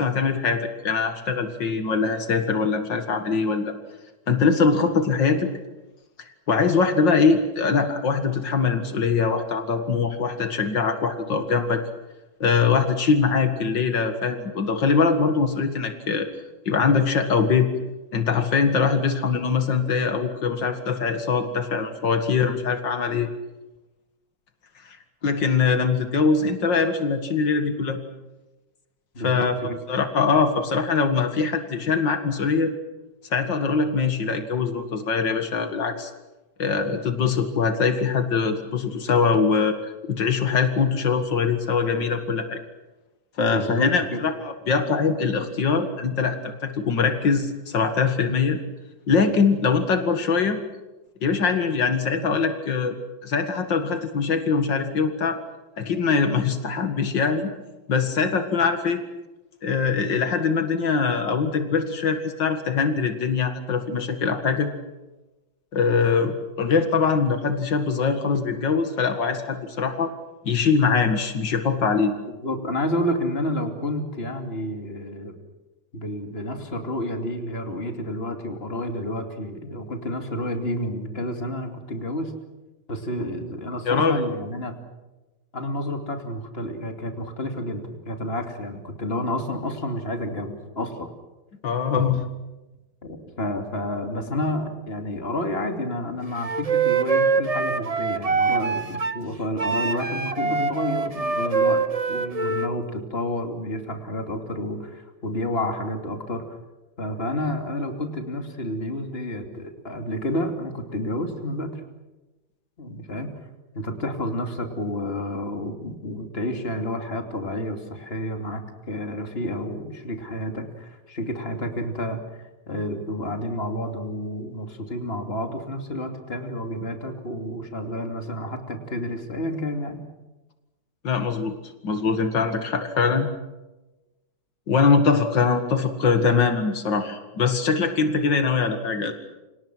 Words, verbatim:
هتعمل في حياتك؟ انا هشتغل فين، ولا هسافر، ولا مش عارف اعمل ايه، ولا فانت لسه بتخطط لحياتك. وعايز واحده بقى ايه، لا واحده بتتحمل المسؤوليه، واحده عندها طموح، واحده تشجعك، واحده تقف جنبك، آه، واحده تشيل معاك الليله، فاهم؟ وده خلي بالك برضو مسؤوليه انك آه، يبقى عندك شقه وبيت. انت عارفين، انت الواحد بيصحى من النوم مثلا تلاقي ابوك مش عارف دافع اقساط، دافع فواتير، مش عارف عمل ايه. لكن آه، لما تتجوز انت بقى يا باشا اللي هتشيل الليله دي كلها. ف- بالظبط كده. فبصراحة اه فبصراحة لو ما في حد شال معاك مسؤولية، ساعتها اقدر اقول لك ماشي، لا اتجوز وانت صغير يا باشا، بالعكس. آه، تتبسط، وهتلاقي في حد تتبسطوا سوا و- وتعيشوا حياتكم وانتوا شباب صغيرين سوا، جميلة وكل حاجة. ف- فهنا بالظبط كده. بصراحة بيقع عبء الاختيار، ان انت لا انت محتاج تكون مركز سبعة آلاف في المية. لكن لو انت اكبر شوية يا باشا عادي، يعني ساعتها اقول لك آه، ساعتها حتى لو دخلت في مشاكل ومش عارف ايه وبتاع، اكيد ما ما يستحبش يعني. بس ساعتها تكون عارف ايه، آه، إلى حد ما الدنيا، أو أنت كبرت شوية بحيث تعرف تهندل الدنيا حتى لو في مشاكل أو حاجة. آه، غير طبعا لو حد شاب صغير خالص بيتجوز، فلا هو عايز حد بصراحة يشيل معاه، مش مش يحط عليه. بالظبط، انا عايز اقول لك ان انا لو كنت يعني آه، بال- بنفس الرؤيه دي اللي هي رؤيتي دلوقتي وارائي دلوقتي، لو كنت نفس الرؤيه دي من كذا سنه انا كنت اتجوزت. بس آه، انا يا الصراحه راجل. يعني انا انا النظره بتاعتي مختلفه، كانت مختلفه جدا، كانت العكس يعني. كنت اللي هو انا اصلا اصلا مش عايز اتجوز اصلا. آه. ف... ف... بس انا يعني ارائي عادي، انا انا مع فكره اللي هو ايه، كل حاجه نسبيه يعني. اراء اراء الواحد المفروض بتتغير بمرور الوقت، و- ودماغه بتتطور وبيفهم حاجات اكتر، و... وبيوعى حاجات اكتر. ف... فانا انا لو كنت بنفس الميول ديت قبل كده انا كنت اتجوزت من بدري يعني. فاهم؟ انت بتحفظ نفسك و... و- وتعيش يعني اللي هو الحياه الطبيعيه والصحيه، معاك رفيقه وشريك حياتك، شريكة حياتك انت. آه، بتبقوا قاعدين مع بعض ومبسوطين مع بعض، وفي نفس الوقت بتعمل واجباتك وشغال مثلا، أو حتى بتدرس أيا كان يعني. لا مظبوط مظبوط، أنت عندك حق فعلا. وأنا متفق، أنا متفق تماما بصراحة، بس شكلك أنت كده ناوي على حاجة.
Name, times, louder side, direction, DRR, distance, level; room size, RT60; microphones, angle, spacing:
voice 1, 0.0-3.7 4.3-5.5 6.5-11.8 12.4-16.3 16.7-17.7 18.1-23.3 24.9-25.0 25.2-28.0 29.2-29.6 29.9-32.7 33.3-36.1 36.6-42.6 43.4-48.6 49.1-50.6 51.2-52.9 53.2-55.4 55.8-57.5 57.9-59.0 59.6-64.7 65.7-70.1 70.4-72.1 83.9-84.2 91.6-92.2 131.0-131.5 131.8-133.3 134.7-139.1, left 5 dB, 80° left, 7 dB, 2.6 m, -22 dB
voice 2, 29.1-29.8 43.4-44.2 72.4-75.3 75.9-82.3 82.9-84.7 85.5-91.1 91.9-92.0 93.0-106.4 107.0-111.8 112.8-113.4 113.7-130.0, left 1 dB, 30° left, 5 dB, 3.0 m, -30 dB
Wind instrument woodwind instrument, 96.4-99.2 99.6-102.7, right 4 dB, 25° right, 0.8 m, -24 dB
29.5 x 26.0 x 6.2 m, 1.1 s
omnidirectional pair, 2.0 m